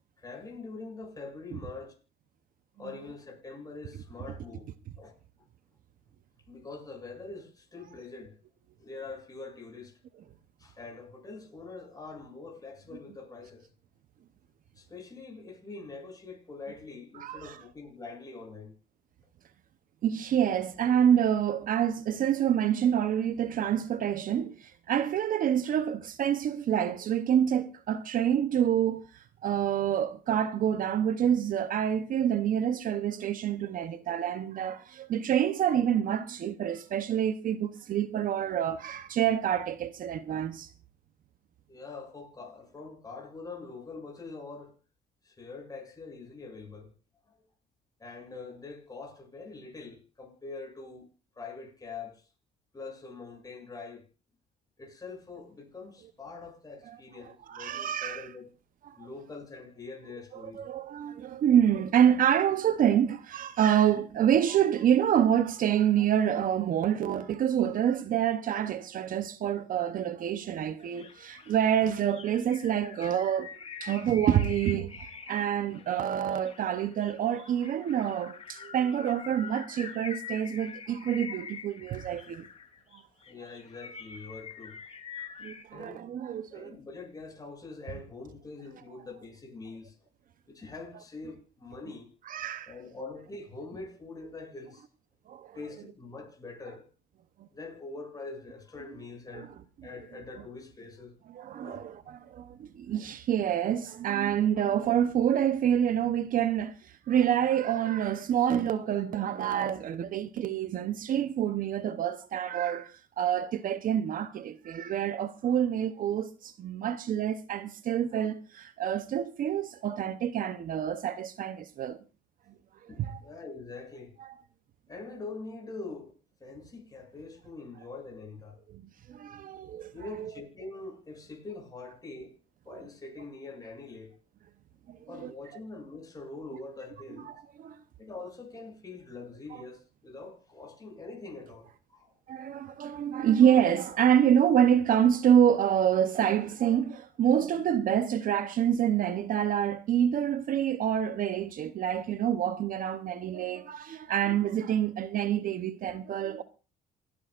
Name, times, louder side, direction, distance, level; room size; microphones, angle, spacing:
voice 1, 0.2-1.9 2.8-4.7 5.0-5.2 6.5-8.4 8.8-10.0 10.6-13.7 14.7-18.7 41.7-44.8 45.2-46.9 47.3-47.5 48.0-51.1 51.4-52.3 52.7-54.0 54.8-58.5 59.0-60.6 83.3-84.8 85.7-86.0 86.5-90.0 90.5-92.1 92.7-94.9 95.5-96.8 97.5-99.5 99.8-101.2 101.6-101.8 122.9-124.1 124.9-126.1 126.4-128.6 129.9-132.4 132.6-134.2 135.1-137.3 138.0-142.2 155.9-156.0, left 3 dB, 20° left, 7.8 m, -44 dB
voice 2, 17.2-17.6 20.0-40.7 57.2-58.3 58.8-59.0 60.3-73.5 73.8-82.5 82.9-83.0 85.4-86.8 92.3-92.7 95.3-95.5 99.3-99.5 101.3-122.0 123.0-123.2 124.2-124.3 128.7-128.8 129.1-130.3 134.9-135.3 137.3-137.8 142.3-156.4, right 9 dB, 55° right, 0.8 m, -27 dB
sound 1, 70.8-85.6, left 6 dB, 35° left, 3.0 m, -45 dB
28.0 x 10.5 x 2.5 m
cardioid pair, 110°, 17 cm